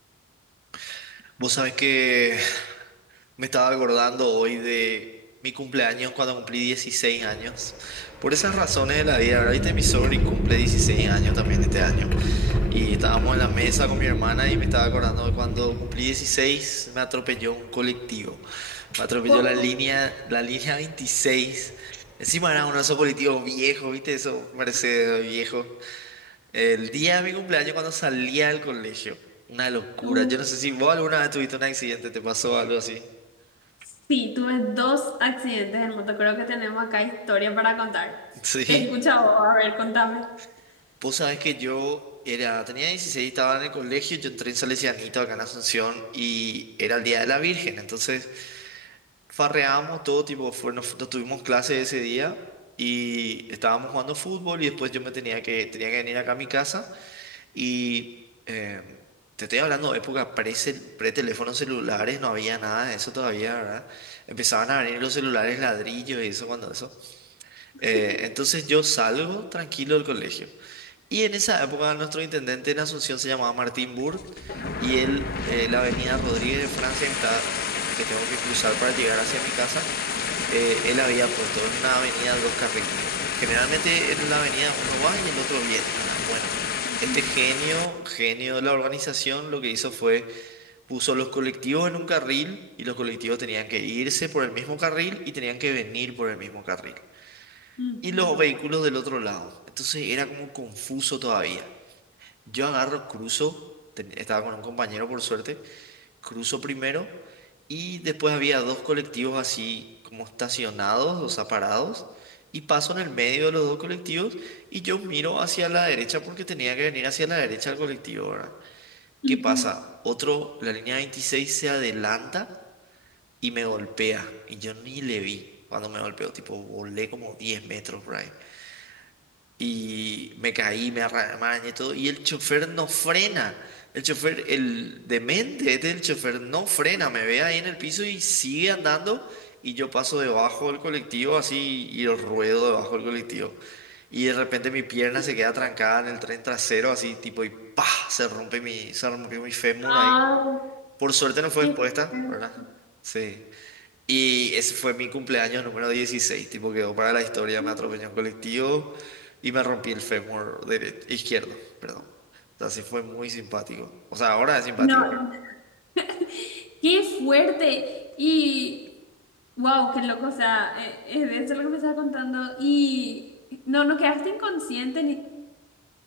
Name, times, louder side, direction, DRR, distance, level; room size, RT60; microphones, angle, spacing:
voice 1, 0.7-2.9 3.4-5.0 5.4-29.2 29.5-33.1 38.4-38.9 41.0-42.0 42.2-49.0 49.3-52.4 52.8-58.0 58.5-59.0 59.4-67.2 67.5-77.4 78.0-83.1 83.3-97.6 98.0-99.5 99.8-101.7 102.2-103.5 104.0-107.1 107.7-109.8 110.1-119.0 119.3-119.8 120.0-122.5 123.4-125.4 125.7-129.0 129.6-147.5 147.8-150.1 151.0-152.6 153.0-162.0 162.6-165.2, right 4 dB, 50° right, 9 dB, 1.5 m, -26 dB
sound 1, 7.2-16.5 17.3-17.4 18.9-19.1 19.9-20.1 21.7-21.8 22.2-22.4, equal, 10° left, 5.9 m, -24 dB
voice 2, 19.3-19.6 30.0-30.3 34.1-38.1 38.7-40.3 86.8-87.3 97.8-98.3 119.2-119.7 123.7-123.8 142.2-142.3 149.8-150.6 151.6-151.7 152.1-152.3 157.6-157.7 164.8-165.5 166.0-168.8 169.6-173.2 173.5-175.1, left 3 dB, 80° left, 6 dB, 2.8 m, -23 dB
sound 2, 74.0-87.9, left 6 dB, 50° left, 1.2 m, -28 dB
26.0 x 25.5 x 7.2 m, 1.1 s
head